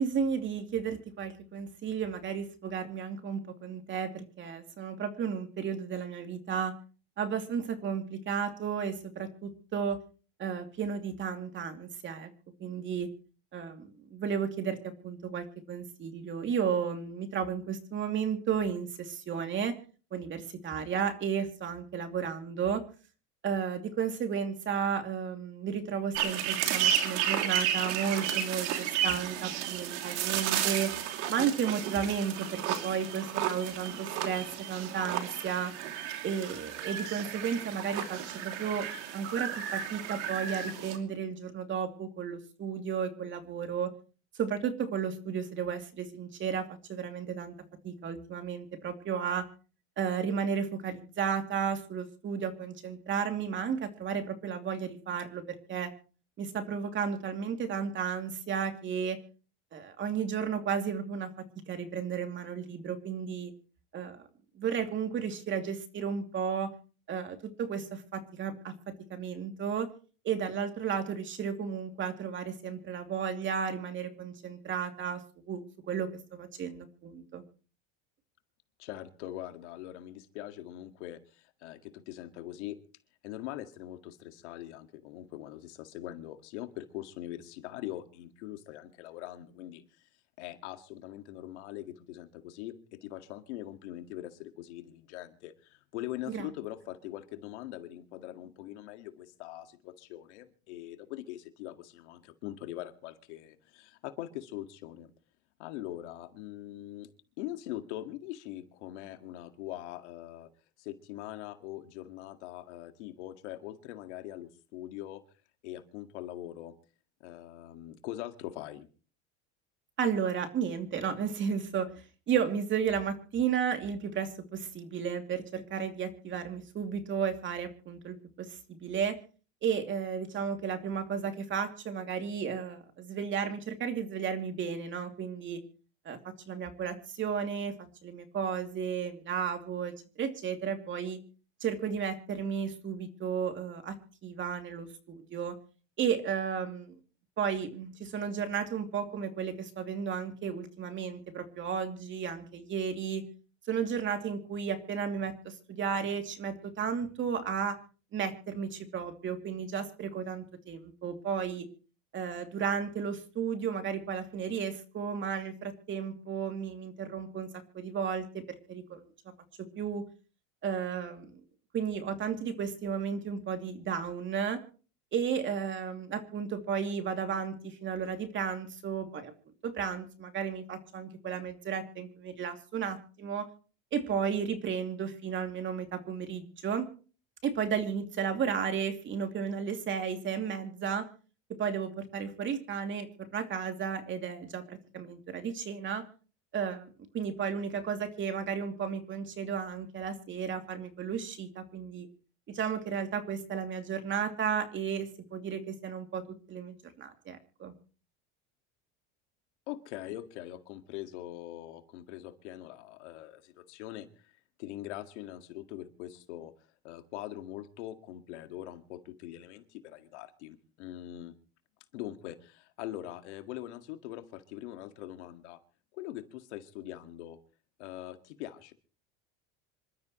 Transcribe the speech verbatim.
Bisogno di chiederti qualche consiglio e magari sfogarmi anche un po' con te, perché sono proprio in un periodo della mia vita abbastanza complicato e soprattutto, uhm, pieno di tanta ansia, ecco. Quindi, uhm, volevo chiederti appunto qualche consiglio. Io mm, mi trovo in questo momento in sessione universitaria e sto anche lavorando. Uhm, di conseguenza, uhm, mi ritrovo sempre, diciamo, a fine giornata molto, molto stanca proprio mentalmente, ma anche emotivamente, perché poi questo causa tanto stress, tanta ansia e e di conseguenza magari faccio proprio ancora più fatica poi a riprendere il giorno dopo con lo studio e col lavoro. Soprattutto con lo studio, se devo essere sincera, faccio veramente tanta fatica ultimamente proprio a ehm, rimanere focalizzata sullo studio, a concentrarmi, ma anche a trovare proprio la voglia di farlo, perché mi sta provocando talmente tanta ansia che, ehm, ogni giorno quasi è proprio una fatica riprendere in mano il libro. Quindi, ehm, vorrei comunque riuscire a gestire un po', ehm, tutto questo affatica affaticamento e dall'altro lato riuscire comunque a trovare sempre la voglia, a rimanere concentrata su su quello che sto facendo, appunto. Certo, guarda, allora mi dispiace comunque, ehm, che tu ti senta così. È normale essere molto stressati anche comunque quando si sta seguendo sia un percorso universitario e in più tu stai anche lavorando, quindi è assolutamente normale che tu ti senta così e ti faccio anche i miei complimenti per essere così diligente. Volevo innanzitutto però Grazie. farti qualche domanda per inquadrare un pochino meglio questa situazione e dopodiché se ti va possiamo anche appunto arrivare a qualche a qualche soluzione. Allora, mhmm, innanzitutto mi dici com'è una tua, uhm, settimana o giornata, uhm, tipo? Cioè, oltre magari allo studio e appunto al lavoro, uhm, cos'altro fai? Allora, niente, no, nel senso, io mi sveglio la mattina il più presto possibile per cercare di attivarmi subito e fare appunto il più possibile e, ehm, diciamo che la prima cosa che faccio è magari, ehm, svegliarmi cercare di svegliarmi bene, no, quindi, ehm, faccio la mia colazione, faccio le mie cose, mi lavo, eccetera, eccetera, e poi cerco di mettermi subito, uhm, attiva nello studio e, ehm, poi, mhmm, ci sono giornate un po' come quelle che sto avendo anche ultimamente, proprio oggi, anche ieri. Sono giornate in cui appena mi metto a studiare ci metto tanto a mettermici proprio, quindi già spreco tanto tempo. Poi, ehm, durante lo studio magari poi alla fine riesco, ma nel frattempo mi mi interrompo un sacco di volte perché dico: "Non ce la faccio più". Ehm, quindi ho tanti di questi momenti un po' di down e, ehm, appunto poi vado avanti fino all'ora di pranzo, poi appunto pranzo, magari mi faccio anche quella mezz'oretta in cui mi rilasso un attimo e poi riprendo fino almeno a metà pomeriggio e poi da lì inizio a lavorare fino più o meno alle sei, sei e mezza, che poi devo portare fuori il cane, torno a casa ed è già praticamente ora di cena. Uhm, quindi poi l'unica cosa che magari un po' mi concedo anche è la sera, farmi quell'uscita, quindi diciamo che in realtà questa è la mia giornata e si può dire che siano un po' tutte le mie giornate, ecco. Okay, okay, ho compreso ho compreso appieno la, ehm, situazione. Ti ringrazio innanzitutto per questo, ehm, quadro molto completo. Ora ho un po' tutti gli elementi per aiutarti. Mhmm, dunque, allora, ehm, volevo innanzitutto però farti prima un'altra domanda. Quello che tu stai studiando, ehm, ti piace?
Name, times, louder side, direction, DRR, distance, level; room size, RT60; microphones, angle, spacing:
voice 1, 0.0-6.7 7.2-10.0 10.4-12.3 12.6-13.1 13.5-19.8 20.1-22.8 23.4-30.9 31.3-35.7 36.2-38.9 39.1-43.9 44.3-47.5 47.8-49.5 50.0-55.9 56.4-59.2 59.7-61.3 61.7-63.5 63.9-64.3 64.5-66.7 67.1-69.9 70.2-75.2 75.5-77.4 96.3-96.5 120.0-121.9 122.3-129.1 129.6-135.6 136.0-136.2 136.5-137.8 138.0-141.2 141.6-145.5 146.0-146.9 147.4-153.2 153.7-157.8 158.1-161.7 162.1-167.5 167.7-168.4 168.7-169.0 169.7-170.0 170.6-171.4 171.7-174.6 175.1-179.3 179.6-183.4 183.9-186.9 187.4-191.1 191.6-196.0 196.5-202.1 202.5-206.2 206.5-207.7, right 7 dB, 35° right, 6 dB, 2.8 m, -33 dB
sound 1, 26.1-41.0, right 10 dB, 85° right, 2.9 m, -33 dB
voice 2, 78.8-82.8 83.2-89.8 90.4-105.1 105.6-107.1 107.4-110.5 110.8-115.2 115.6-116.7 117.2-118.9 209.7-214.3 214.6-216.5 216.8-221.3 221.9-225.6 225.9-227.4 227.8-228.7, left 14 dB, 85° left, 7 dB, 2.0 m, -42 dB
27.0 x 13.0 x 3.1 m, 0.38 s
supercardioid pair, 130°, 33 cm